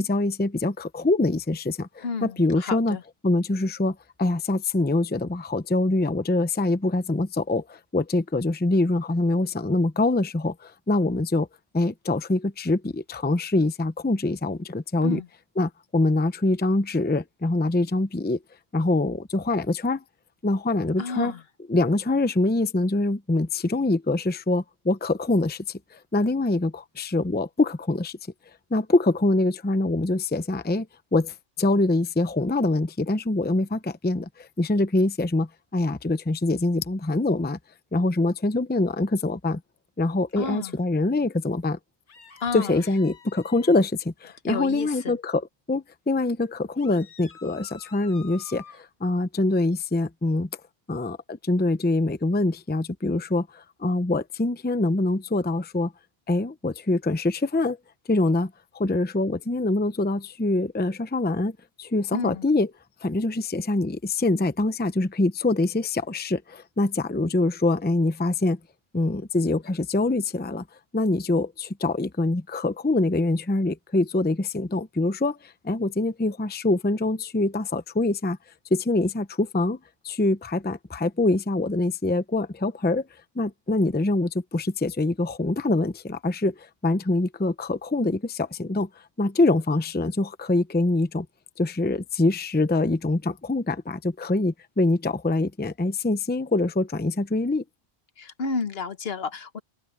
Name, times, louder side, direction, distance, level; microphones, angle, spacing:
voice 1, 0.0-3.0 3.2-11.5 11.7-15.2 15.6-18.4 18.7-20.0 20.4-21.3 21.7-28.2 28.7-30.9 31.1-37.6 37.9-39.6 40.0-41.8 42.5-50.5 50.9-55.9 56.3-57.8 58.1-62.7 63.0-68.6 68.9-70.6 70.9-78.4 78.7-79.8 80.0-83.1 83.4-88.9 89.2-91.3 91.6-97.6, left 2 dB, 10° left, 0.6 m, -24 dB
voice 2, 2.0-3.0 15.0-15.3 21.0-21.4 40.4-40.7 42.4-42.7 44.4-45.2 62.1-62.5 98.2-99.6, left 4 dB, 65° left, 1.3 m, -31 dB
sound 1, 42.1-43.9 46.8-48.8, left 7 dB, 85° left, 1.7 m, -48 dB
omnidirectional pair, 1.1 m